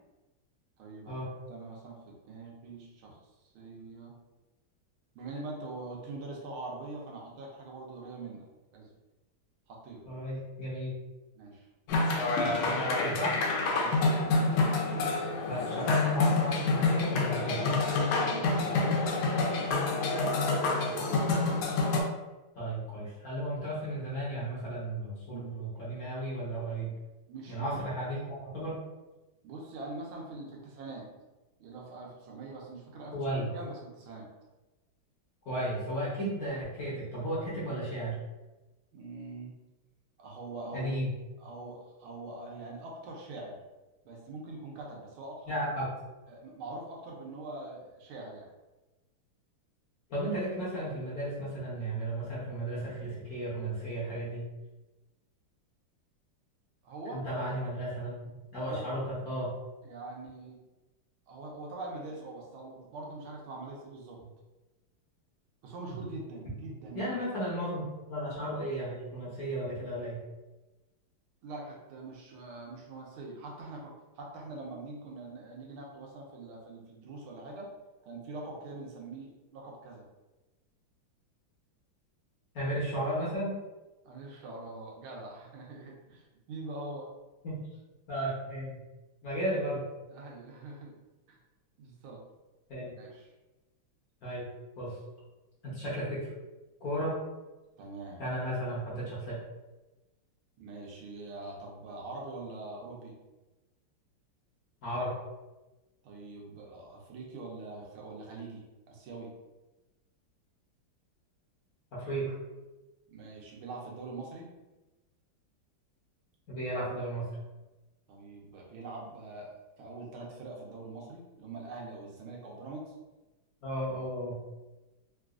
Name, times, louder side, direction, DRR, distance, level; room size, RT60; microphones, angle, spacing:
voice 1, 0.8-4.2 5.1-8.5 8.7-8.9 9.7-10.0 11.4-11.7 13.7-14.3 18.1-19.7 20.5-21.2 25.3-25.5 26.8-26.9 27.3-27.8 29.4-31.1 31.6-34.3 38.9-39.5 40.2-41.0 41.4-43.6 44.0-45.6 46.3-48.5 56.8-57.3 58.6-58.9 59.8-60.6 61.3-64.2 65.6-67.1 71.4-77.7 78.0-80.1 84.0-87.1 90.1-91.0 91.3-91.4 91.8-92.2 93.0-93.3 97.8-98.2 100.6-103.2 106.0-109.3 113.1-114.5 118.1-122.9, right 2 dB, 75° right, -2 dB, 1.5 m, -43 dB
voice 2, 10.0-10.9 12.4-13.4 15.5-17.8 22.5-26.9 27.5-28.8 33.1-33.5 35.4-38.2 40.7-41.1 45.5-45.9 50.1-54.4 57.1-58.1 58.5-59.5 65.9-66.0 66.9-67.8 68.1-70.2 82.5-83.5 87.4-87.6 88.1-88.8 89.2-89.8 92.7-92.9 94.2-94.5 94.8-95.0 95.6-96.2 96.8-97.2 98.2-99.3 104.8-105.1 111.9-112.3 116.5-117.3 123.6-124.5, right 1 dB, 55° left, -8 dB, 1.2 m, -34 dB
sound 1, 11.9-22.0, left 3 dB, 85° left, 1.5 m, -28 dB
3.9 x 2.3 x 2.4 m, 1.1 s
omnidirectional pair, 2.4 m